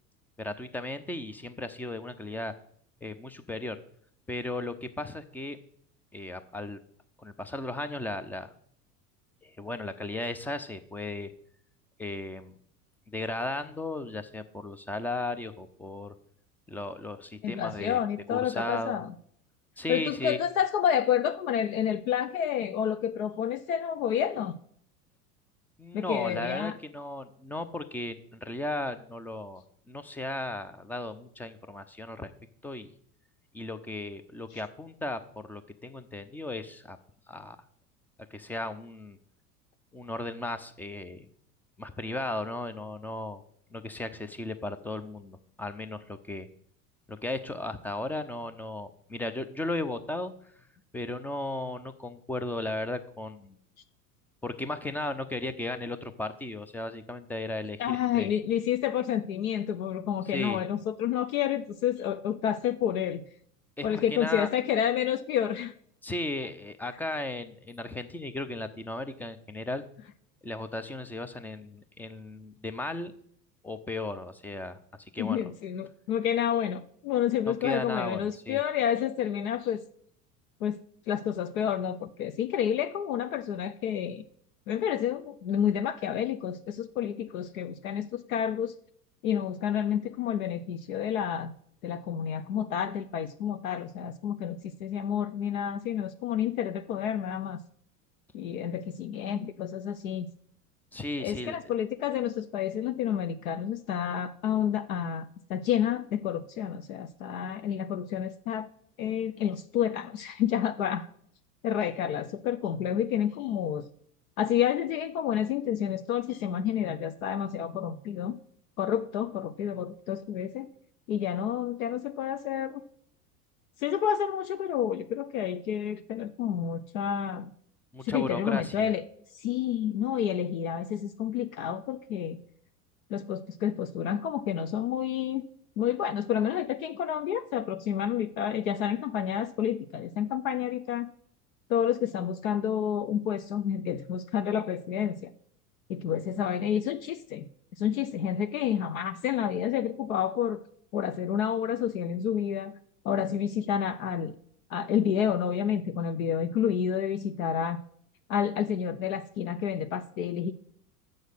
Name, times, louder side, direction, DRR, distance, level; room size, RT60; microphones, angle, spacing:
voice 1, 0.4-2.5 3.0-3.8 4.3-5.6 6.1-6.8 7.2-8.5 9.4-11.3 12.0-12.5 13.1-16.1 16.7-18.0 18.3-19.0 19.8-20.4 25.8-32.3 32.6-32.9 33.5-37.0 37.3-37.6 38.3-39.2 39.9-41.3 41.8-43.4 43.7-46.5 47.1-50.3 50.9-53.6 54.4-58.3 60.3-60.6 63.8-64.5 66.0-69.8 70.4-73.1 73.6-74.8 75.1-75.4 77.5-78.6 100.9-101.6 127.9-128.9, left 2 dB, 5° left, 11 dB, 0.3 m, -36 dB
voice 2, 17.4-19.1 19.9-24.6 25.9-26.8 57.8-63.2 63.8-65.7 75.2-79.8 80.6-80.8 81.1-84.2 84.7-88.7 89.2-91.5 91.8-97.6 98.3-100.3 101.2-108.7 109.0-111.1 111.6-113.9 114.4-118.4 118.8-120.7 121.1-122.8 123.8-127.5 128.0-129.0 129.3-132.4 133.1-135.5 135.8-141.1 141.7-145.3 145.9-147.5 147.8-150.6 150.9-152.8 153.0-154.3 154.7-157.8 158.3-160.5, left 9 dB, 65° left, 10 dB, 0.7 m, -29 dB
7.3 x 6.4 x 7.8 m, 0.65 s
figure-of-eight pair, 80°, 46 cm